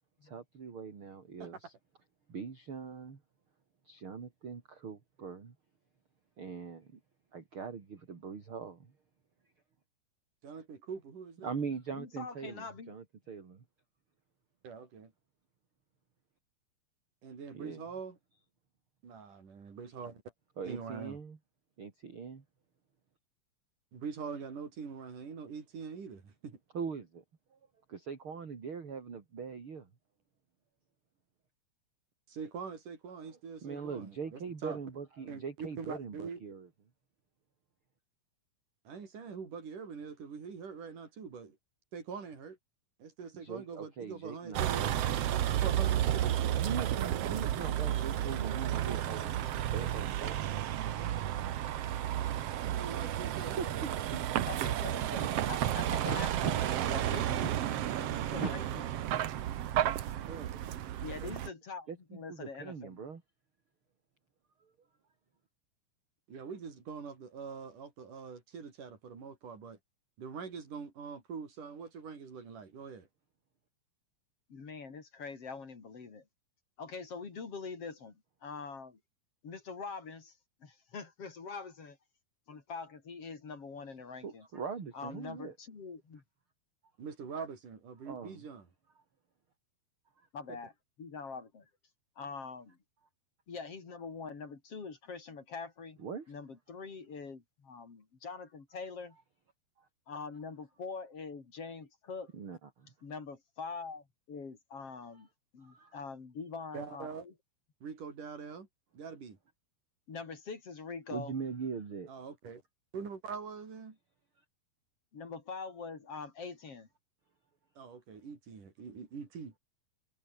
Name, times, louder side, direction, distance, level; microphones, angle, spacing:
voice 1, 0.2-1.7 2.3-3.2 3.8-5.5 6.4-7.0 7.3-8.9 11.4-13.6 17.5-17.8 20.6-21.4 21.8-22.4 26.7-27.2 27.5-27.6 27.9-29.9 33.3-36.7 43.4-45.2 46.2-50.7 53.3-54.2 55.1-55.4 56.0-56.7 57.2-57.5 57.8-57.9 58.4-58.5 60.2-60.6 61.2-61.3 61.9-63.2 64.6-64.7 84.2-85.5 88.0-88.4 96.0-96.3 99.8-99.9 102.3-102.9 105.6-105.9 111.1-112.1, right 6 dB, 35° right, 3.3 m, -41 dB
voice 2, 10.4-11.5 14.6-15.1 17.2-18.2 19.0-20.1 20.6-21.2 23.9-26.6 32.3-34.8 35.3-36.4 38.8-41.6 41.9-42.6 43.0-44.8 45.6-46.6 47.1-47.5 52.6-53.7 66.3-69.8 70.2-73.1 87.0-88.7 106.7-107.3 107.8-108.7 108.9-109.4 112.1-112.6 112.9-114.0 117.8-119.5, right 5 dB, 55° right, 6.2 m, -44 dB
voice 3, 11.9-13.0 54.5-56.6 56.9-57.4 58.0-58.8 61.0-63.1 74.5-76.2 76.8-79.0 79.4-82.0 82.5-84.5 84.9-86.2 90.3-90.7 91.0-91.7 92.2-92.8 93.5-96.0 96.3-99.2 100.1-102.3 103.0-105.3 105.5-107.3 110.1-111.3 115.1-116.9, left 4 dB, 40° left, 4.1 m, -44 dB
Vehicle, 44.5-61.5, right 11 dB, 70° right, 1.4 m, -32 dB
omnidirectional pair, 4.4 m